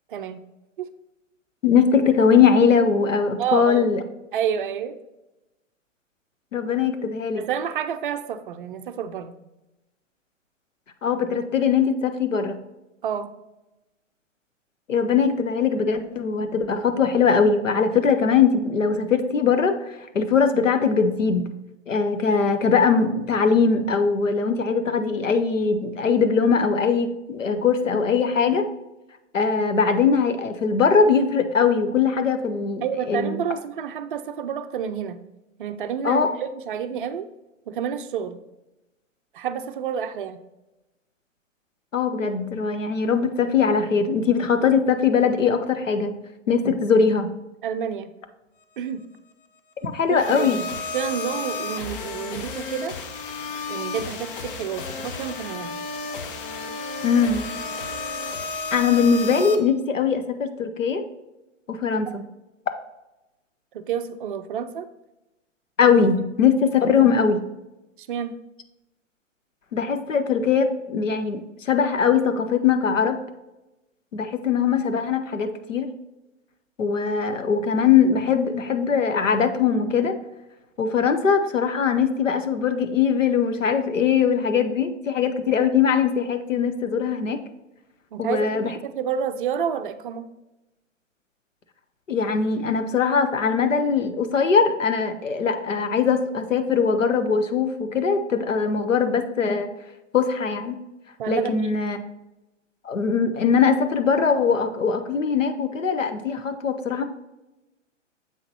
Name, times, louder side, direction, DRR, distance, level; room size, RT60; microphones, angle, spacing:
voice 1, 0.1-0.4 0.8-0.9 3.4-3.9 4.3-5.0 7.4-9.3 13.0-13.3 32.8-35.2 35.6-37.3 37.7-38.4 39.3-40.4 47.6-48.1 48.8-49.0 50.1-50.7 50.9-53.0 53.7-55.8 62.1-62.2 63.7-64.9 68.0-68.4 88.1-90.3 101.2-101.8, right 8 dB, 45° right, 10 dB, 0.5 m, -29 dB
voice 2, 1.6-4.0 6.5-7.4 11.0-12.6 14.9-21.5 21.9-28.7 29.3-33.4 36.0-36.3 41.9-46.1 46.5-47.3 49.8-50.6 57.0-57.4 58.7-61.0 61.7-62.2 65.8-67.4 69.7-73.2 74.1-75.9 76.8-80.1 80.8-87.4 88.2-88.7 92.1-99.7 100.1-100.8 101.3-102.0 102.8-107.0, left 6 dB, 75° left, 8 dB, 0.9 m, -21 dB
sound 1, 50.2-59.6, left 3 dB, 45° left, 0.9 m, -32 dB
7.5 x 5.8 x 2.8 m, 0.98 s
figure-of-eight pair, 115°, 38 cm